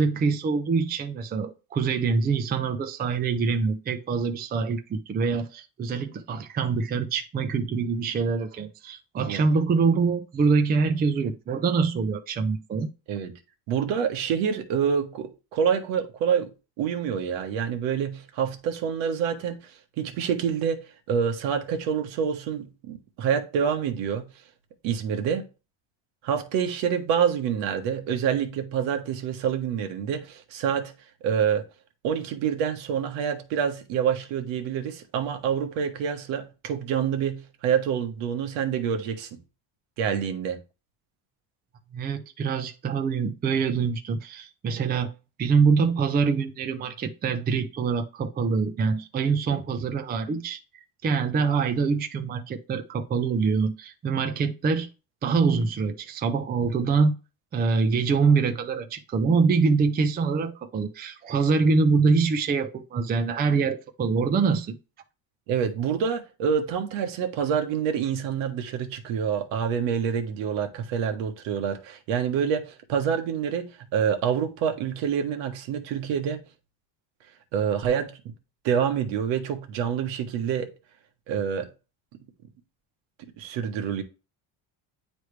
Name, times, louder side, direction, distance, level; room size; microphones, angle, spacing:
voice 1, 0.0-12.9 41.9-45.1 45.4-50.6 51.0-54.9 55.2-57.2 57.5-64.8, right 5 dB, 20° right, 0.5 m, -24 dB
voice 2, 13.7-16.5 16.8-24.3 24.8-25.5 26.2-30.9 31.2-31.7 32.0-39.4 40.0-40.6 49.5-49.6 65.5-76.4 77.5-78.3 78.6-80.7 81.3-81.7 83.4-84.0, right 7 dB, 75° right, 1.3 m, -27 dB
9.2 x 3.3 x 3.2 m
cardioid pair, 130°, 46 cm